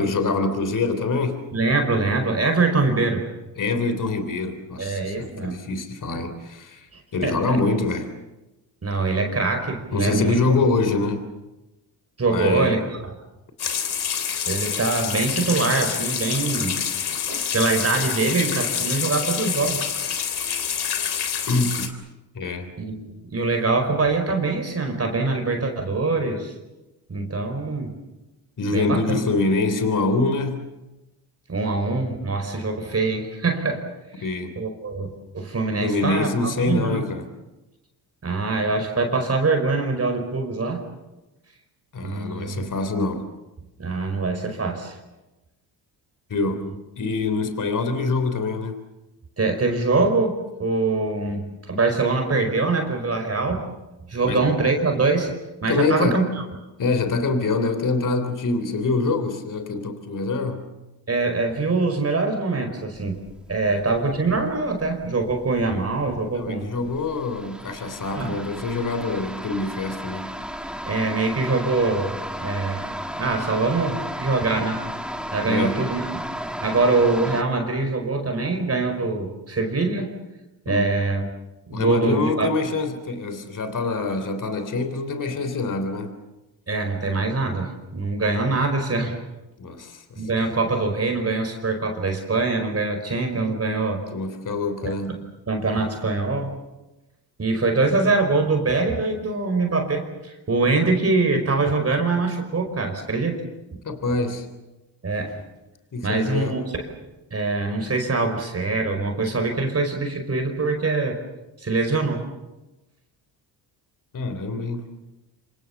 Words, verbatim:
Ele jogava no Cruzeiro também? Lembro, lembro. Everton Ribeiro. Everton Ribeiro. Nossa, É isso esse, é mano. difícil de falar, hein? Ele joga muito, velho. Não, ele é craque. Não Ele sei é se ele muito. jogou hoje, né? Jogou, ele, É, ele tá bem titular, assim, bem. Pela idade dele, ele tá conseguindo jogar todos os jogos. é. E, e o legal é que o Bahia tá bem esse ano, tá bem na Libertadores. Então, bem Juventude e bacana. Fluminense um a um, né? Um a um, nossa, jogo feio. E O, o Fluminense Fluminense tá, não tá sei ruim, não, hein, né? cara. Ah, eu acho que vai passar vergonha no Mundial de Clubes lá. Ah, não vai ser fácil, não. Ah, não vai ser fácil. Viu? E no espanhol teve jogo também, né? Te- teve jogo, o, a Barcelona perdeu, né, pro Villarreal. Mas Jogão três a dois, mas já também tava tá. campeão. É, já tá campeão, deve ter entrado com o time. Você viu o jogo? Será que entrou com o time reserva? É, é, viu os melhores momentos, assim. É, tava com o time normal até. Jogou com o Yamal, jogou Não, ele com. jogou cachaçado, né? Deve ter jogado time de festa, né? É, meio que jogou. É, ah, só vamos jogar, né? Já ganhou É. tudo. Agora o Real Madrid jogou também, ganhou do Sevilha. É, O Real gol Madrid do não tem mais Mbappé. chance. tem- já tá na, já tá na Champions, não tem mais chance de nada, né? É, não tem mais nada. Não ganhou nada esse ano. Nossa Não ganhou a senhora. Copa do Rei, não ganhou a Supercopa da Espanha, não ganhou a Champions, não ganhou Turma fica louca, né? o Campeonato Espanhol. E foi dois a zero, gol do Bellingham e do Mbappé. O Endrick tava jogando, mas machucou, cara, você acredita? Capaz. O que que Mas não, não sei, é, não sei se é algo sério, alguma coisa, só vi que ele foi substituído porque se lesionou. Caramba, hein?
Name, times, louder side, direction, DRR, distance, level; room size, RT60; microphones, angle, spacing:
voice 1, 0.0-1.4 3.6-6.9 7.1-8.1 9.9-11.3 12.3-12.8 21.5-21.9 22.3-22.7 28.6-30.6 34.2-34.5 35.8-37.3 41.9-43.2 46.3-46.7 47.0-48.7 54.2-54.5 55.7-56.2 56.8-60.7 63.6-63.8 66.3-70.3 75.4-75.9 80.7-81.0 81.7-86.2 89.6-90.5 94.1-95.2 103.8-104.5 105.9-106.6 114.1-114.9, left 3 dB, 45° left, 9 dB, 3.4 m, -25 dB
voice 2, 1.5-3.3 4.8-5.7 6.1-6.2 6.9-7.6 8.8-10.7 12.2-12.8 14.5-16.8 17.2-19.9 22.8-26.5 27.1-27.9 28.7-29.3 31.5-33.8 34.2-34.3 34.6-37.0 38.2-40.8 42.0-42.6 43.8-45.0 49.4-53.6 54.1-55.3 55.6-56.2 61.1-63.2 63.5-66.7 68.1-68.4 70.9-72.9 73.2-74.8 75.3-76.2 76.6-80.2 80.6-81.3 81.7-82.5 86.7-89.2 90.2-94.0 94.8-94.9 95.5-96.5 97.4-103.4 105.0-105.3 106.0-106.9 107.3-111.2 111.6-112.3, right 3 dB, 35° right, 5 dB, 5.0 m, -23 dB
sound 1, 13.6-21.9, left 8 dB, 60° left, 3.3 m, -27 dB
sound 2, 62.9-77.4, equal, ahead, 1.8 m, -34 dB
26.5 x 25.5 x 7.2 m, 1.0 s
cardioid pair, 85°, 44 cm